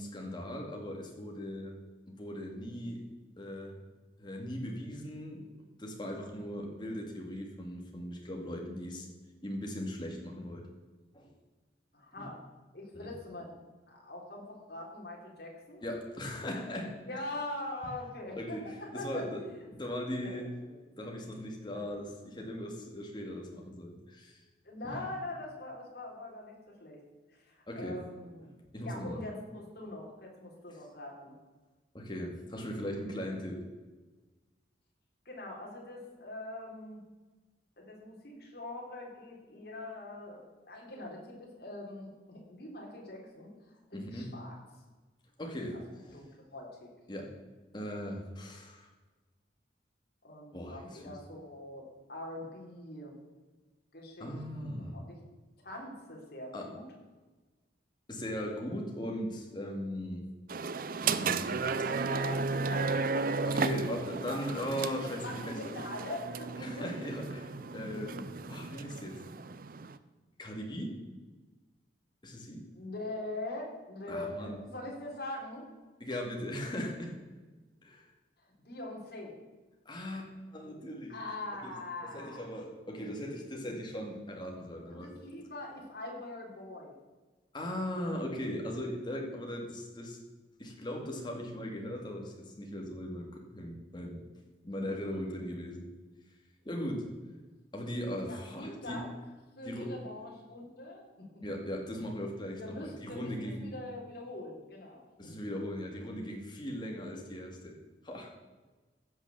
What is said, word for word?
Skandal, aber es wurde, wurde nie, äh, nie bewiesen. Das war einfach nur wilde Theorie von, von ich glaube, Leuten, die es ihm ein bisschen schlecht machen wollten. Aha, ich würde jetzt mal auch einfach raten, Michael Jackson? Ja. Ja, okay. Okay, das war, da, da waren die, da habe ich es noch nicht da, das, ich hätte irgendwas Schwereres machen sollen. Nein, nein, das war, das war aber gar nicht so schlecht. Okay. Ähm, ich muss ja, und jetzt musst du noch, jetzt musst du noch raten. Okay, hast du mir vielleicht einen kleinen Tipp? Genau, also das, ähm, das Musikgenre geht eher, äh, genau, der Tipp ist, ähm, wie Michael Jackson, ist mhm. schwarz. Okay. Also dunkelhäutig. Ja. Äh, und boah, eher so R and B-Geschichten. Ah. Und ich tanze sehr ah. gut. Sehr gut und ähm. Okay, warte, dann. Oh, scheiße, ich weiß nicht. Ja. Äh, wie ist das jetzt? Cardi B? Ist es sie? Nee, nee. Ah, soll ich dir sagen? Ja, bitte. Beyoncé. Ah, natürlich. Ah. Okay, das, das hätte ich aber. Okay, das hätte ich, das hätte ich schon erraten sollen. Das Lied war If I Were a Boy. Ah, okay, also, da, aber das, das, ich glaube, das habe ich mal gehört, aber das ist nicht mehr so in, in, in meiner Erinnerung drin gewesen. Ja, gut. Aber die. Äh, die, die, die Runde. Ja, ja, das machen wir auch gleich ja, nochmal. Die Runde ging. Wieder, wiederholen, genau. Das ist wiederholen, ja. Die Runde ging viel länger als die erste. Ha.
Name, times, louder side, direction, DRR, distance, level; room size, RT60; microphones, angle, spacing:
voice 1, 0.0-1.8 2.1-3.1 3.4-3.8 4.2-5.5 5.8-9.1 9.4-10.7 11.1-11.3 12.2-12.3 12.9-13.1 15.8-17.0 18.4-19.5 19.7-20.5 21.0-24.4 24.8-25.1 27.7-28.0 28.7-29.2 31.9-33.6 43.9-44.3 45.4-46.2 47.1-47.4 47.7-48.9 50.5-51.1 54.2-55.0 56.5-56.7 58.1-60.2 61.0-61.7 63.4-65.6 66.6-69.2 70.4-70.9 72.2-72.7 74.1-74.6 76.0-77.1 77.8-78.1 79.9-81.2 81.6-81.7 82.0-85.1 87.5-90.2 90.6-94.2 94.6-95.9 96.6-97.1 97.7-99.0 99.6-99.9 101.4-103.7 105.2-107.7 108.0-108.3, equal, 25° left, 1 dB, 2.3 m, -39 dB
voice 2, 11.9-12.4 12.7-13.5 13.9-15.8 17.0-19.2 20.2-21.2 24.6-27.0 27.4-28.4 28.8-31.4 35.3-37.0 37.8-43.5 43.9-44.6 45.7-45.8 46.1-46.3 46.5-46.9 50.2-53.1 53.9-55.2 55.6-56.8 61.6-63.4 63.8-63.9 64.3-64.4 65.2-66.9 67.7-68.0 72.7-75.7 78.6-79.4 81.1-82.6 83.0-83.1 84.9-86.9 98.3-99.1 99.6-101.4 102.6-105.3, left 2 dB, 60° left, -2 dB, 3.7 m, -43 dB
sound 1, 60.5-70.0, right 4 dB, 50° right, 0.6 m, -34 dB
15.5 x 6.3 x 7.1 m, 1.3 s
head